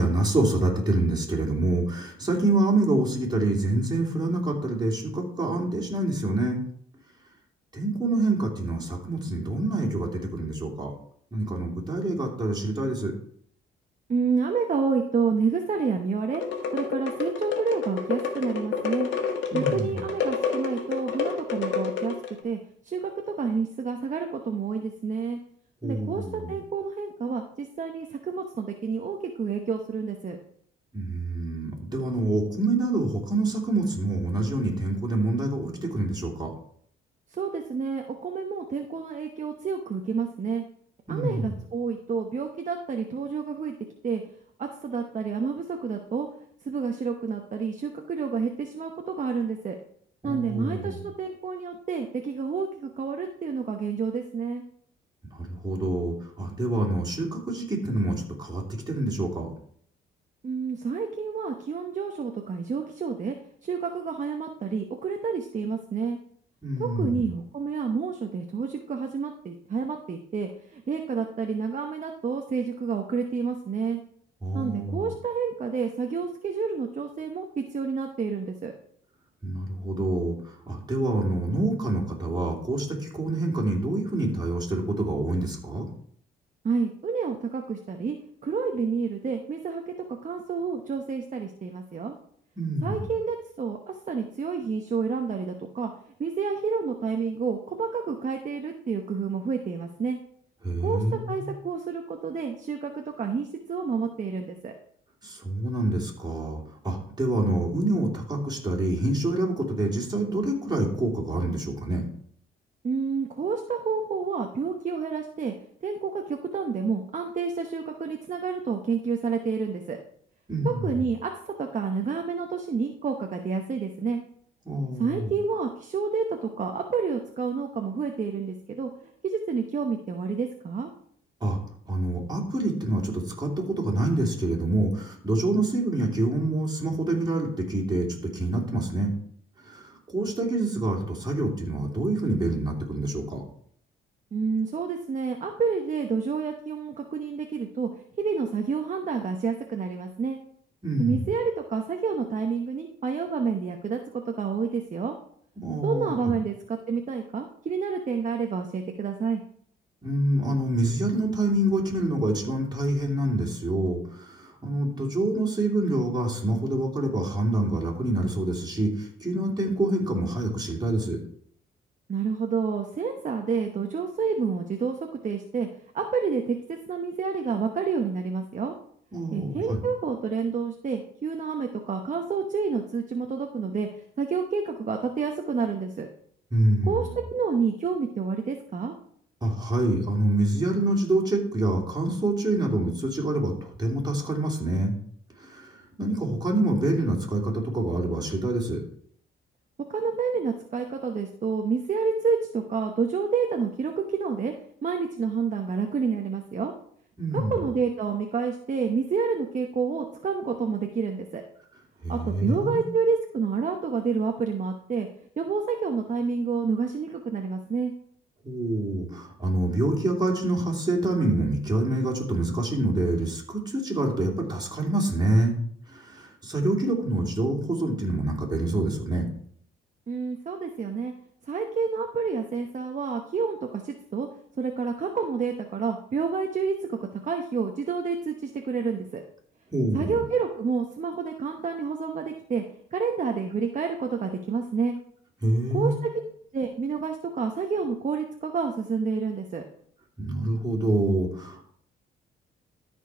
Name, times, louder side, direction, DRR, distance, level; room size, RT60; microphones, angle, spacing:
voice 1, 0.0-6.6 7.7-10.9 11.3-13.2 19.5-20.1 25.8-26.5 30.9-36.5 41.1-41.6 50.2-51.0 55.3-59.5 66.6-67.3 74.4-75.1 79.4-85.9 92.6-93.1 100.6-101.5 105.2-112.0 120.5-121.0 124.6-125.3 131.4-131.6 131.8-139.1 139.7-143.4 150.8-151.3 155.6-156.4 160.0-171.2 179.1-179.8 186.5-187.1 189.4-194.9 195.4-198.8 207.2-207.5 212.0-212.8 218.4-225.6 225.9-229.3 239.7-240.2 245.4-246.1 250.2-251.6, right 2 dB, 20° right, -1 dB, 3.0 m, -26 dB
voice 2, 14.1-16.4 16.7-19.1 19.5-22.1 22.4-22.6 22.8-25.4 25.8-30.4 37.3-40.6 41.1-43.7 44.0-44.2 44.6-46.3 46.7-49.8 50.2-54.6 60.4-63.3 63.6-66.2 66.8-74.0 74.5-78.7 86.6-88.2 88.4-89.9 90.2-92.1 92.8-95.9 96.2-100.2 100.8-104.7 112.8-115.5 115.8-120.0 120.6-121.3 121.6-124.2 125.0-130.9 144.3-147.9 148.2-150.4 151.0-155.1 155.8-159.4 172.1-175.0 175.2-175.7 175.9-178.7 179.3-183.9 184.2-186.1 186.9-188.9 199.9-204.5 204.8-206.7 207.3-211.4 212.1-215.1 215.4-217.9 230.1-231.1 231.5-234.3 234.6-237.0 237.2-239.2 239.9-242.6 242.9-245.0 245.7-246.1 246.5-249.6, right 5 dB, 40° right, 4 dB, 1.0 m, -29 dB
sound 1, 16.3-22.4, left 6 dB, 70° left, 1.7 m, -29 dB
13.0 x 4.5 x 4.6 m, 0.64 s
cardioid pair, 90°, 20 cm